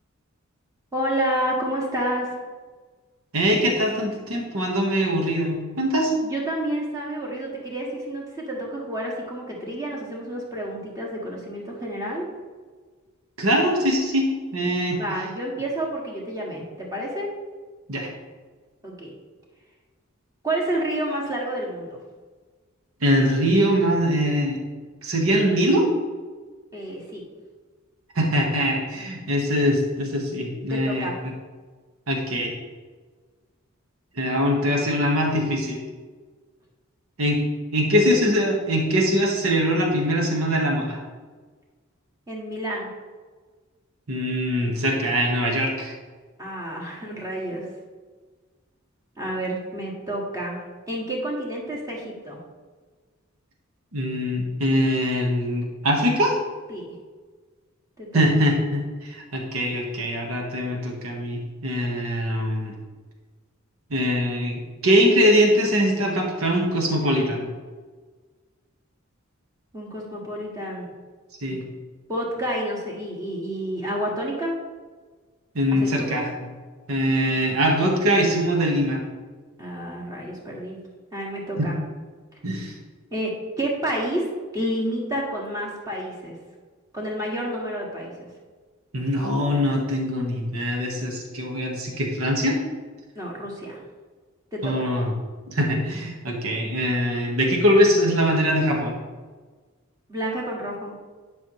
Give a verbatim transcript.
Hola, ¿cómo estás? Eh, ¿qué tal tanto tiempo? Ando medio aburrido. ¿Cuentas? Yo también estaba medio aburrido. Te quería decir si no te- se te toca jugar así como que trivia, nos hacemos unas preguntitas de conocimiento general. Claro, sí, sí, sí. Eh, Va, yo empiezo porque yo te llamé. ¿Te parece? ya. Ok. ¿Cuál es el río más largo del mundo? El río más... eh, ¿sería el Nilo? Eh, sí, Ese es, ese sí. te toca. Eh, ok. Eh, ahora te voy a hacer una más difícil. ¿En, en qué ciudad, en qué ciudad se celebró la primera semana de la moda? En Milán. Mm, cerca de Nueva York. Ah, rayos. A ver, me toca. ¿En qué continente está Egipto? Mm, ¿en África? Sí, te toca. Ok, ok, ahora te me toca a mí. Em, Eh, ¿qué ingredientes se necesita para preparar un cosmopolitan? Un cosmopolitan. Sí, Vodka y no sé, y, y, y agua tónica. en ¿Aceitunas? cerca. Eh, ah, vodka y zumo de lima. Ah, rayos, perdí. Ay, me toca. Eh, ¿qué país limita con más países? Con el mayor número de países. No, no tengo ni idea de eso, así que voy a decir que Francia. No, Rusia. Te toca. Oh. Ok. Eh, ¿de qué color es es la bandera de Japón? Blanca con rojo.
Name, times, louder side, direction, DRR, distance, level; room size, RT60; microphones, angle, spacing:
voice 1, 0.9-2.3 6.2-12.3 14.8-17.3 18.8-19.1 20.4-22.0 26.7-27.2 30.7-31.2 42.3-42.9 46.4-47.7 49.2-50.6 50.9-52.4 56.7-56.8 58.0-58.2 69.7-70.9 71.5-71.6 72.1-74.5 75.7-76.2 79.6-80.8 81.1-81.8 83.1-84.3 84.5-86.4 86.9-88.3 93.2-93.8 94.5-94.9 100.1-100.9, right 1 dB, 15° right, -3 dB, 1.8 m, -29 dB
voice 2, 3.3-6.1 13.4-14.3 14.5-15.0 17.9-18.1 23.0-24.6 25.0-25.9 28.1-31.1 32.1-32.5 34.2-35.8 37.2-37.4 37.7-41.0 44.1-45.9 53.9-56.4 58.1-62.7 63.9-67.4 71.4-71.6 75.5-76.5 76.9-79.0 81.6-81.7 82.4-82.7 88.9-92.6 94.6-95.1 95.5-98.9, equal, 80° right, 0 dB, 1.5 m, -22 dB
10.5 x 5.6 x 3.1 m, 1.4 s
head